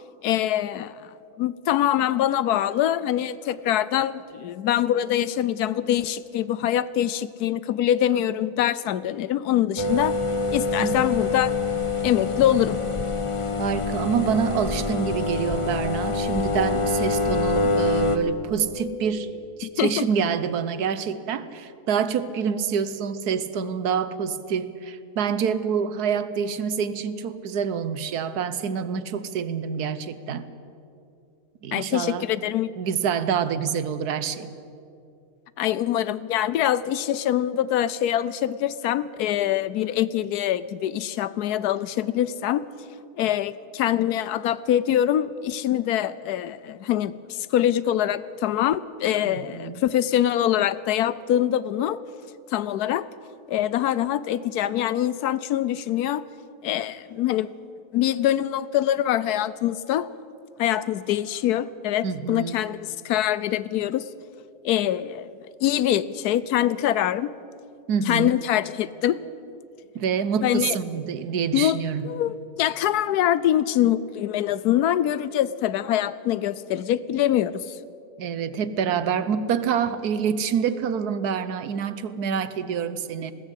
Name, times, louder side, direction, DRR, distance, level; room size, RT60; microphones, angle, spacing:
voice 1, 0.2-1.1 1.4-10.2 10.5-11.6 12.0-12.8 19.6-20.0 31.7-32.8 35.6-42.6 43.2-52.0 52.5-53.1 53.5-56.2 56.6-57.5 57.9-60.1 60.6-64.1 64.6-65.3 65.6-67.3 68.1-69.2 70.4-70.8 71.5-71.8 72.0-77.7, left 11 dB, 85° left, 17 dB, 1.2 m, -24 dB
sound 1, 9.8-18.2, left 3 dB, 25° left, 1.0 m, -25 dB
voice 2, 13.6-19.3 19.6-30.5 31.6-32.2 32.8-34.5 49.2-49.8 62.0-62.6 67.9-68.4 69.9-72.1 78.2-83.3, right 7 dB, 85° right, 13 dB, 1.5 m, -27 dB
20.5 x 16.0 x 8.2 m, 2.6 s
omnidirectional pair, 1.6 m